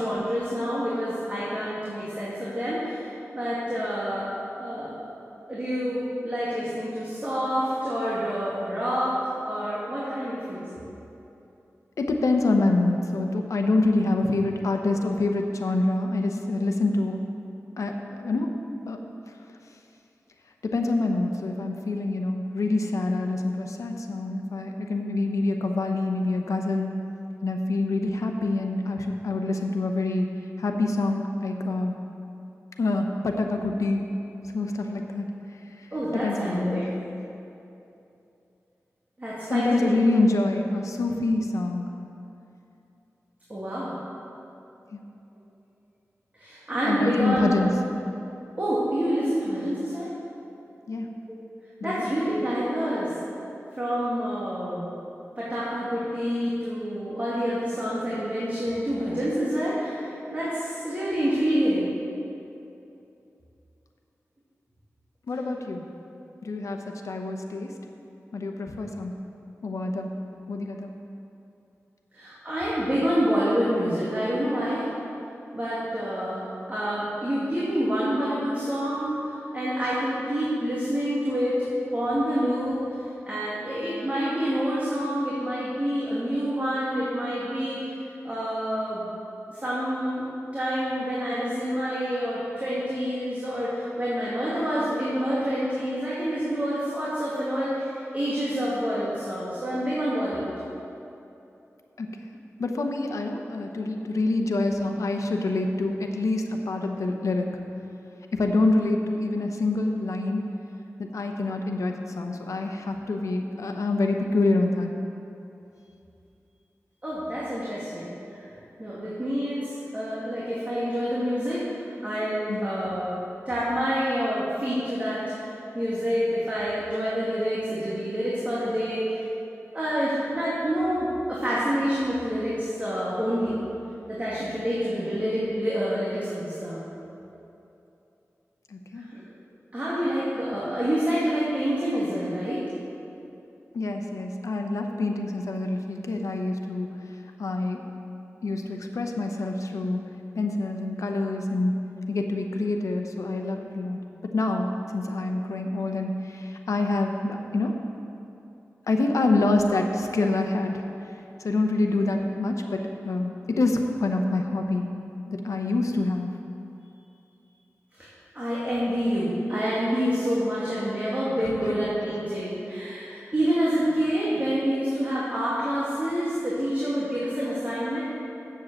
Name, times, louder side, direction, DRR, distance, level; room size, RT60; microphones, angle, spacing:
voice 1, 0.0-5.0 5.5-9.1 9.5-10.8 35.9-36.8 39.2-39.9 43.5-43.9 46.3-47.7 48.6-50.1 51.3-51.4 51.8-53.1 53.8-54.9 55.4-61.9 72.1-74.9 75.5-88.0 88.2-89.0 89.5-90.3 90.5-100.5 117.0-118.5 118.8-123.2 123.5-129.3 129.7-133.6 134.1-136.9 138.9-139.2 139.7-142.6 167.9-168.1 168.3-178.0, equal, 30° right, -8 dB, 2.3 m, -27 dB
voice 2, 12.0-17.2 17.8-17.9 18.2-18.5 18.9-19.0 19.3-19.4 20.6-26.9 27.4-30.3 30.6-32.0 32.8-34.0 34.4-35.3 35.8-35.9 36.2-36.9 39.5-41.9 44.9-45.0 46.8-47.7 50.9-51.1 51.8-52.1 65.3-65.9 66.4-67.8 68.3-69.2 69.6-70.1 70.5-70.9 102.0-102.1 102.6-107.5 108.3-110.4 111.0-114.9 122.5-122.6 138.7-139.1 143.7-147.8 148.4-150.0 150.3-151.8 152.1-154.0 154.3-157.7 158.9-161.1 161.4-164.9 165.3-166.3 171.4-171.7, left 2 dB, 85° left, 3 dB, 0.9 m, -26 dB
7.9 x 7.5 x 7.4 m, 2.8 s
wide cardioid pair, 70°, 5 cm